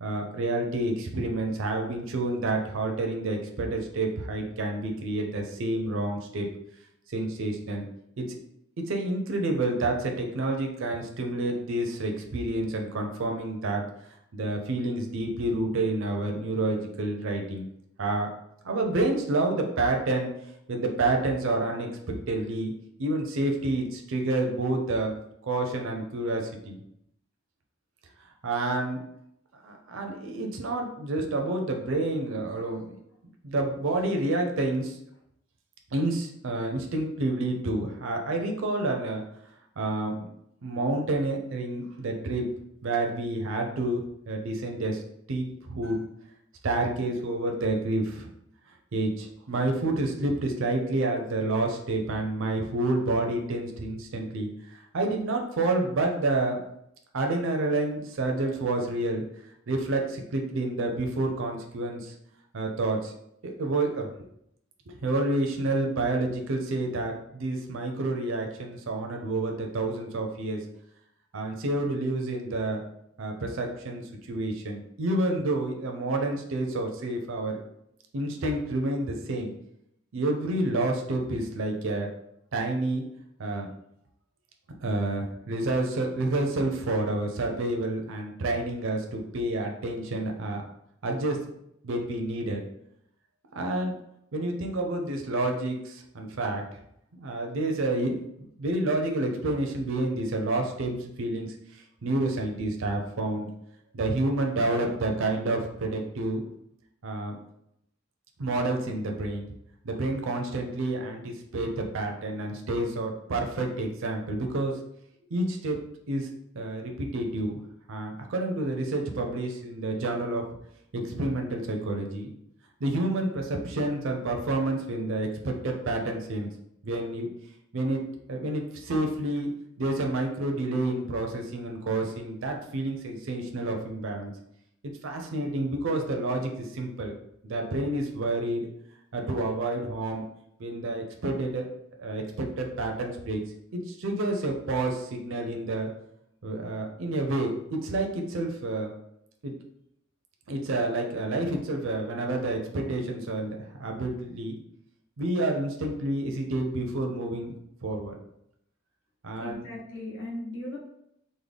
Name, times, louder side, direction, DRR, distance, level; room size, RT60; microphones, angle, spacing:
voice 1, 0.0-6.5 7.1-7.9 8.2-8.4 8.8-13.9 14.3-17.7 18.0-18.3 18.6-20.3 20.7-22.7 23.0-25.1 25.4-26.8 28.4-29.0 29.6-33.0 33.4-35.0 35.9-39.2 39.8-40.3 40.6-42.5 42.8-45.0 45.3-46.0 46.6-48.3 48.9-56.6 57.1-59.2 59.7-62.1 62.5-63.1 63.4-64.1 64.9-70.6 71.3-72.8 73.2-77.6 78.1-79.5 80.1-82.1 82.5-83.0 83.4-83.7 84.8-90.6 91.0-91.4 91.8-92.6 93.5-94.0 94.3-96.6 97.1-98.2 98.6-101.5 102.0-103.5 103.9-106.4 107.0-107.4 108.4-109.5 109.8-114.8 115.3-115.8 116.1-116.3 116.5-117.6 117.9-120.4 120.9-122.3 122.8-126.5 126.8-127.3 127.7-128.0 128.3-129.5 129.8-134.3 135.0-137.1 137.4-138.7 139.1-140.2 140.6-141.7 142.0-143.4 143.7-145.9 146.4-148.9 149.4-149.5 150.5-154.6 155.2-157.5 157.8-158.2 159.2-159.7, right 2 dB, 65° right, 2 dB, 0.5 m, -29 dB
voice 2, 159.4-160.8, left 1 dB, 65° left, -2 dB, 0.8 m, -37 dB
3.6 x 2.1 x 3.3 m, 0.76 s
head